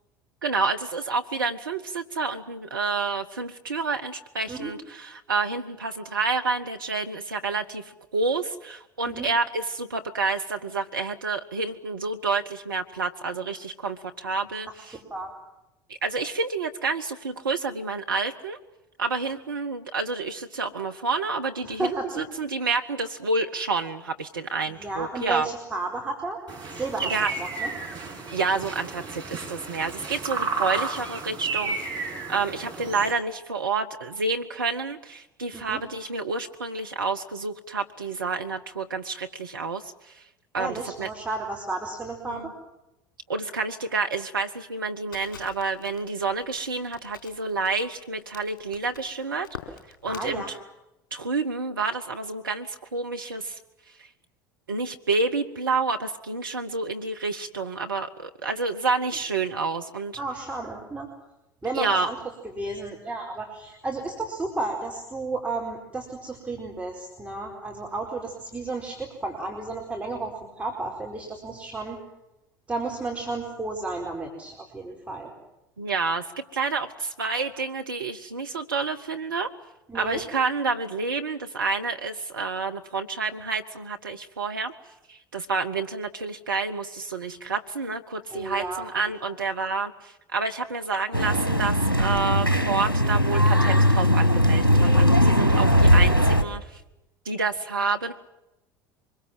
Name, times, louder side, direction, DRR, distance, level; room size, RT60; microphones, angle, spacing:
voice 1, 0.4-15.0 16.0-18.6 19.0-25.5 27.0-27.3 28.3-31.9 32.3-40.2 40.5-41.1 42.3-42.5 43.3-49.5 50.0-50.6 51.1-53.6 54.0-54.1 54.7-60.2 61.7-62.1 75.8-79.5 79.9-84.7 85.1-96.8 97.2-98.1, right 4 dB, 75° right, 5 dB, 0.9 m, -29 dB
voice 2, 14.9-15.3 21.6-22.2 24.7-26.4 26.7-27.7 35.5-35.8 40.6-42.5 50.1-50.5 60.2-61.1 61.6-62.2 62.6-72.0 72.7-75.3 79.9-80.2 88.3-88.8, right 3 dB, 10° right, -1 dB, 4.5 m, -33 dB
sound 1, 26.5-33.1, right 4 dB, 40° right, 7.2 m, -32 dB
Crackle, 45.1-50.3, left 7 dB, 70° left, 4.1 m, -45 dB
sound 2, 91.1-96.4, equal, 85° left, 1.4 m, -19 dB
24.5 x 22.5 x 7.6 m, 0.93 s
figure-of-eight pair, 70°, 11 cm